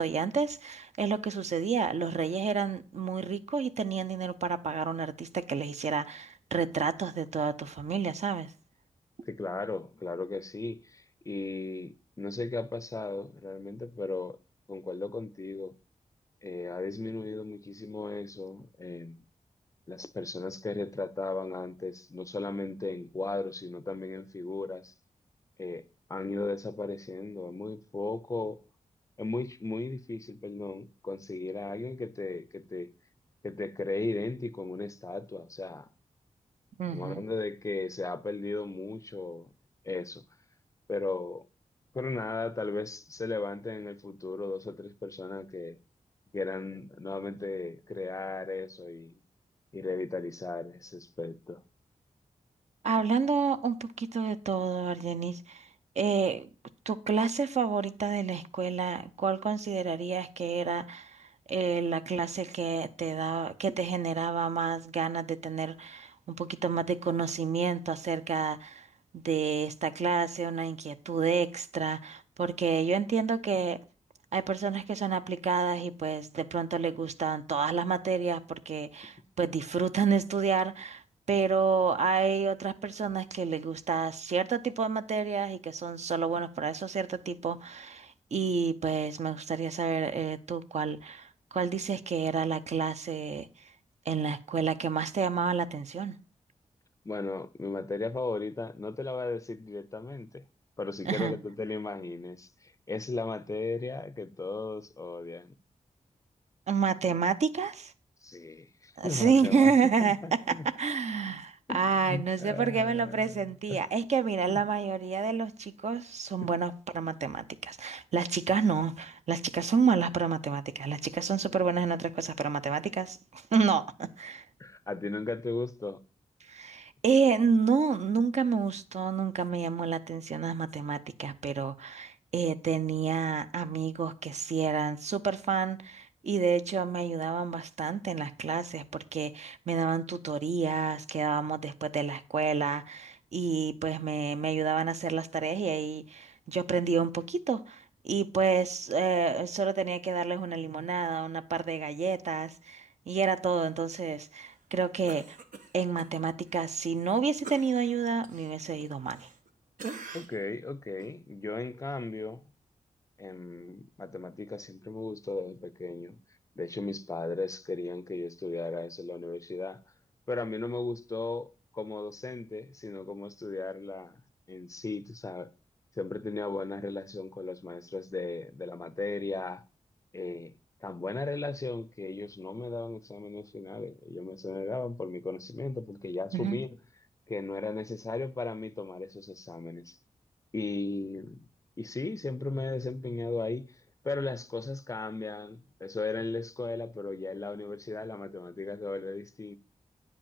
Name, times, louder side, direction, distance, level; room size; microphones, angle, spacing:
voice 1, 0.0-8.5 36.8-37.2 52.8-55.7 56.0-56.5 56.9-68.9 69.1-73.8 74.3-81.0 81.3-93.5 94.1-96.2 101.1-101.4 106.7-107.9 109.0-110.2 110.5-124.5 126.5-155.4 155.7-159.3 186.3-186.6, right 5 dB, 60° right, 0.7 m, -29 dB
voice 2, 9.3-14.4 14.7-15.7 16.4-19.2 19.9-24.9 25.6-28.6 29.2-32.9 33.4-35.9 36.9-39.5 39.8-40.2 40.9-41.4 41.9-45.8 46.3-49.2 49.7-51.6 97.0-100.4 100.8-105.5 108.2-109.7 110.0-110.6 111.7-113.8 114.5-114.6 116.4-116.5 124.6-126.0 160.1-162.4 163.2-166.2 166.6-169.8 170.3-174.2 174.5-175.5 176.0-179.6 180.1-180.5 180.8-186.7 187.3-190.0 190.5-191.4 191.8-193.7 194.0-199.6, left 3 dB, 25° left, 0.4 m, -36 dB
Cough, 155.1-156.1 156.5-156.6 157.4-159.5 159.8-160.5 161.0-161.1, right 4 dB, 85° right, 1.1 m, -44 dB
9.6 x 5.2 x 7.2 m
wide cardioid pair, 150°, 13 cm